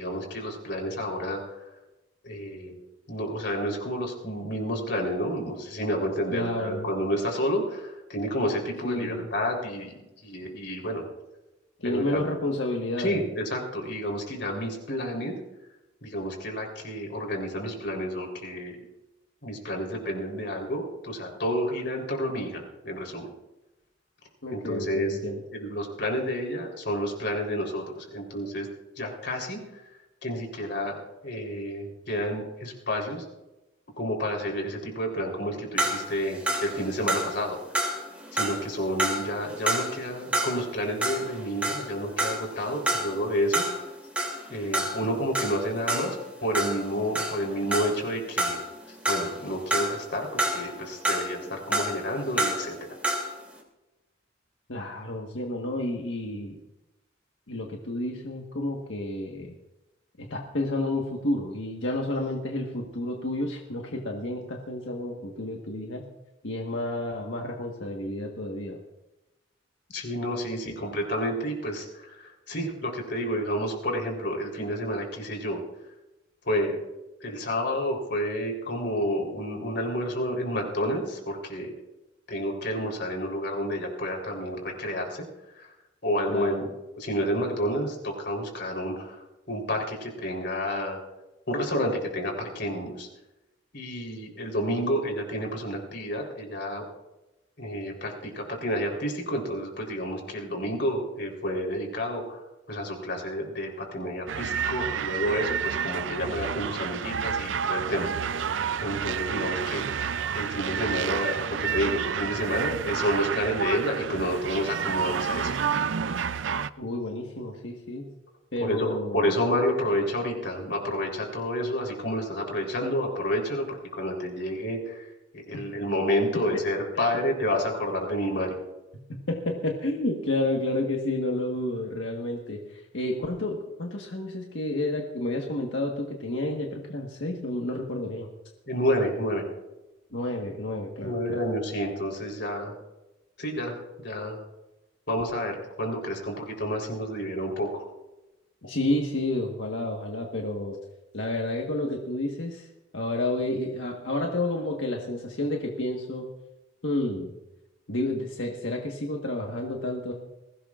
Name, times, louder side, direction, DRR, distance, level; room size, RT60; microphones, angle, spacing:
voice 1, 0.0-1.4 2.2-2.7 3.1-11.0 11.8-12.2 13.0-15.3 16.0-18.7 19.4-23.3 24.5-25.2 25.5-28.7 29.0-29.6 30.2-33.2 34.0-37.6 38.3-43.8 44.5-48.6 49.1-52.7 69.9-75.6 76.5-76.8 77.2-81.7 82.3-85.2 85.6-85.7 86.0-86.7 87.0-89.2 89.5-91.0 91.5-93.1 93.7-96.8 97.6-102.4 102.7-108.1 108.8-110.1 110.3-115.5 118.6-125.1 125.3-128.6 138.7-139.5 141.0-142.7 143.4-143.8 144.0-144.4 145.1-147.8, equal, 60° left, 0 dB, 3.8 m, -30 dB
voice 2, 6.3-6.9 8.8-9.3 11.8-13.2 24.4-25.4 54.7-56.6 57.5-59.6 60.2-66.1 66.4-68.8 86.3-86.7 116.8-118.1 118.5-119.4 126.5-126.6 126.9-127.1 129.1-138.3 140.1-141.4 148.6-150.8 151.1-152.7 152.9-156.3 156.8-157.3 157.9-160.1, left 1 dB, 80° left, 0 dB, 1.5 m, -30 dB
sound 1, 35.8-40.7 41.0-48.1 48.4-50.1 50.4-53.4, right 1 dB, 5° right, 2.9 m, -29 dB
sound 2, 104.3-116.7, right 7 dB, 80° right, 0.5 m, -30 dB
21.5 x 17.0 x 2.5 m, 1.0 s
head